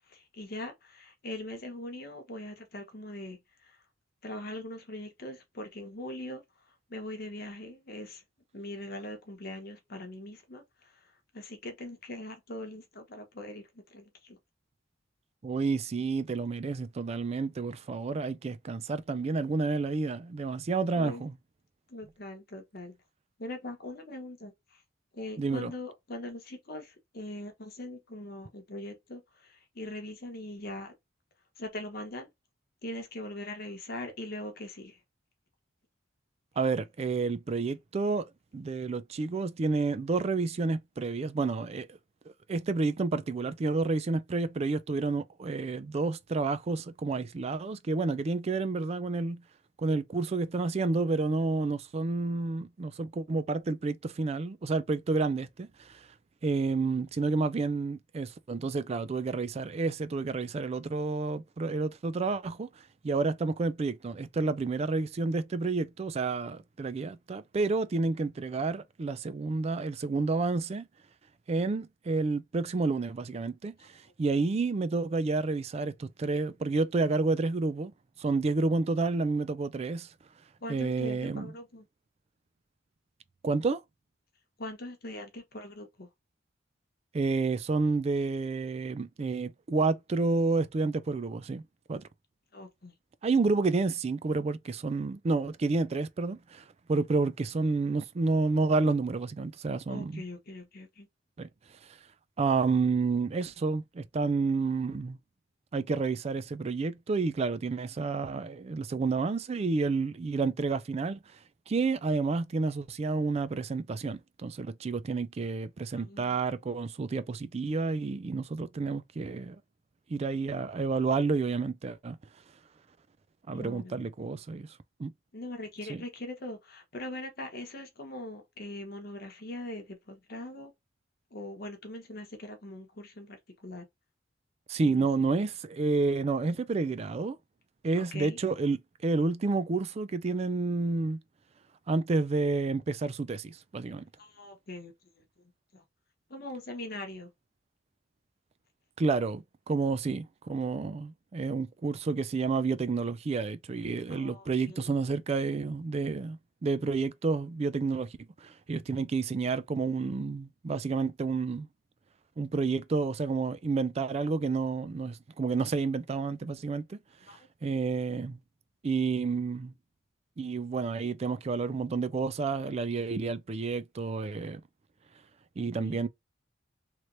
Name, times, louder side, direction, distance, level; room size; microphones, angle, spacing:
voice 1, 0.1-3.8 4.2-6.4 6.9-8.2 8.5-14.4 20.9-21.2 21.9-22.9 23.4-24.8 25.1-30.9 31.6-32.3 32.8-35.0 80.6-81.8 84.6-86.1 92.5-92.9 99.9-101.1 115.9-116.4 123.5-124.0 125.3-130.7 131.3-133.8 134.8-135.3 138.1-138.4 144.2-145.2 145.7-145.8 146.3-147.3 154.1-155.0 167.3-167.4 175.8-176.0, left 1 dB, 55° left, 1.0 m, -41 dB
voice 2, 15.4-21.3 25.4-25.7 36.6-41.9 42.5-49.4 49.8-56.1 56.4-62.7 63.0-70.9 71.5-77.9 78.2-80.1 80.7-81.5 83.4-83.8 87.1-91.6 91.9-92.0 93.2-100.2 101.4-101.5 102.4-105.2 105.7-111.2 111.7-119.6 120.1-122.2 123.5-124.7 125.0-125.1 125.9-126.0 134.7-137.4 137.8-141.2 141.9-144.0 149.0-161.7 162.4-167.0 167.3-168.4 168.8-169.7 170.4-174.6 175.6-176.1, right 3 dB, 35° right, 0.3 m, -30 dB
3.1 x 3.0 x 2.5 m
head